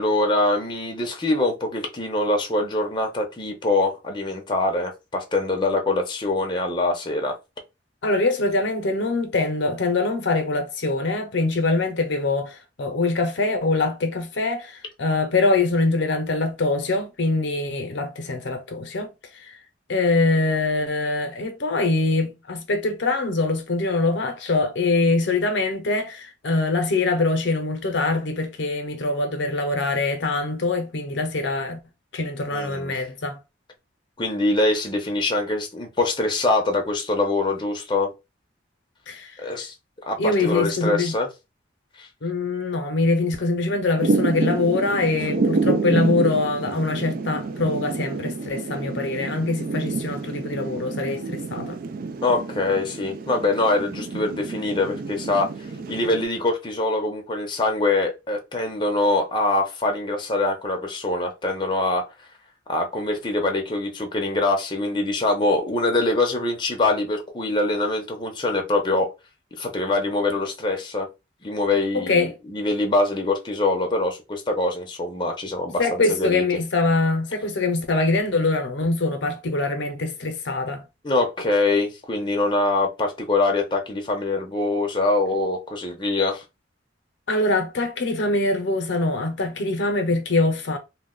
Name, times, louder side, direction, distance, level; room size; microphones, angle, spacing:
voice 1, 0.0-7.4 32.5-32.9 34.2-38.1 39.4-39.7 40.1-41.3 42.0-42.1 45.2-45.3 52.2-62.1 62.7-69.1 69.6-71.1 71.4-76.4 81.0-86.4, left 2 dB, 25° left, 0.6 m, -24 dB
voice 2, 8.0-19.1 19.5-19.6 19.9-31.8 32.1-33.4 39.1-39.3 40.2-41.1 42.2-51.8 71.9-72.3 75.8-80.8 87.3-90.8, left 3 dB, 75° left, 0.6 m, -23 dB
Thunder / Rain, 44.0-56.2, right 3 dB, 50° right, 0.3 m, -28 dB
2.3 x 2.1 x 3.6 m
head